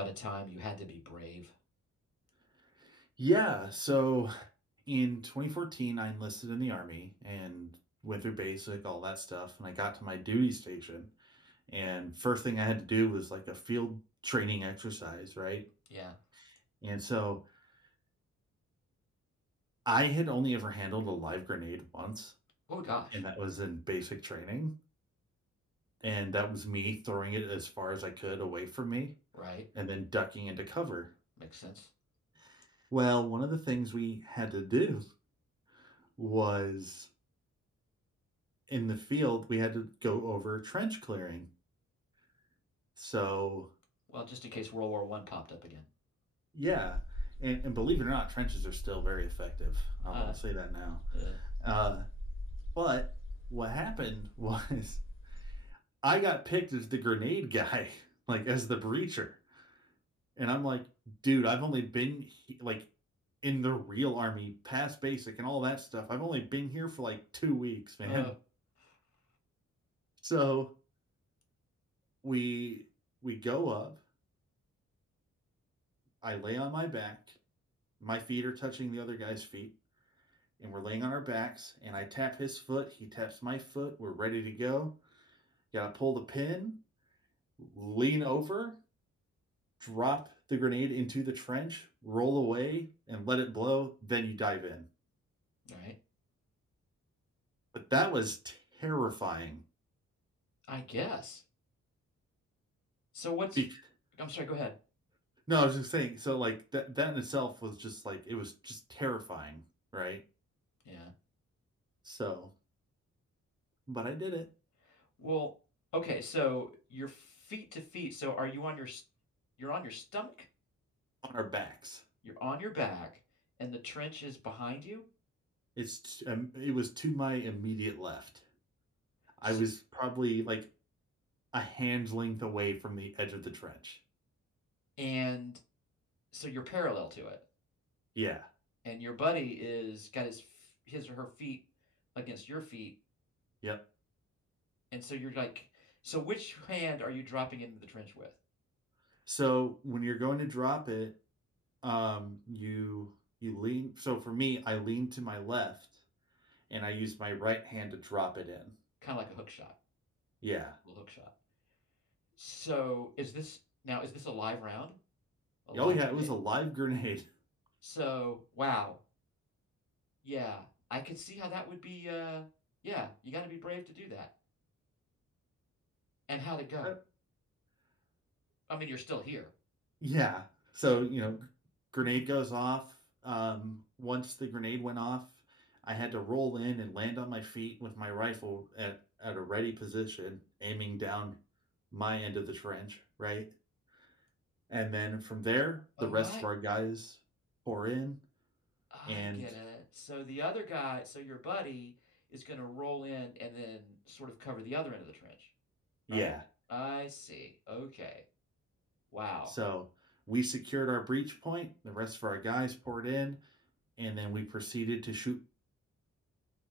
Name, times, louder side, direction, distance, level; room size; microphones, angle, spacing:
voice 1, 0.0-1.5 15.9-16.2 22.7-23.2 29.4-29.6 31.4-31.9 44.1-45.8 50.1-50.4 51.1-51.4 68.0-68.3 68.8-68.9 95.7-95.9 100.7-101.4 103.1-103.6 104.2-104.7 110.8-111.1 114.9-115.5 115.9-119.0 119.6-120.3 122.2-123.1 123.6-125.1 129.4-129.6 135.0-135.6 136.3-137.4 138.8-141.6 142.2-142.9 144.9-148.3 159.0-159.7 160.9-161.2 162.4-163.6 163.8-165.0 165.7-166.3 167.8-169.0 170.2-172.5 172.8-174.3 176.3-176.9 178.7-179.5 196.0-196.4 198.9-201.9 202.3-205.5 206.1-206.3 206.7-208.1 209.1-209.5, left 2 dB, 85° left, 0.8 m, -39 dB
voice 2, 2.8-4.5 4.9-7.7 8.0-14.0 14.2-15.6 16.3-16.6 16.8-17.4 19.9-22.3 23.1-24.7 26.0-29.1 29.7-31.1 32.4-32.6 32.9-35.1 35.7-35.9 36.2-37.1 38.7-41.5 43.0-43.7 46.5-52.1 52.8-53.0 53.5-55.0 55.3-55.5 56.0-59.7 60.4-60.8 61.2-62.8 63.4-68.3 70.2-70.7 72.2-72.8 73.2-73.9 76.2-77.2 78.0-79.7 80.6-84.9 85.7-86.7 87.8-88.7 89.8-90.2 90.5-94.8 97.9-99.6 105.5-109.6 109.9-110.2 112.0-112.5 113.9-114.5 121.3-122.0 125.8-128.3 129.4-130.7 131.5-134.0 138.2-138.5 143.6-143.8 149.3-151.1 151.8-153.1 153.4-155.8 156.7-158.7 160.4-160.8 165.7-167.2 176.8-176.9 180.0-180.5 180.7-181.4 181.9-182.8 183.2-185.2 185.9-191.3 191.9-193.5 194.7-197.2 197.7-198.2 199.1-199.6 206.1-206.4 209.5-209.8 210.3-213.4 214.0-215.4, right 1 dB, 15° right, 0.4 m, -35 dB
sound 1, 46.7-55.7, left 1 dB, 45° left, 0.4 m, -38 dB
2.2 x 2.1 x 2.9 m
wide cardioid pair, 145°, 29 cm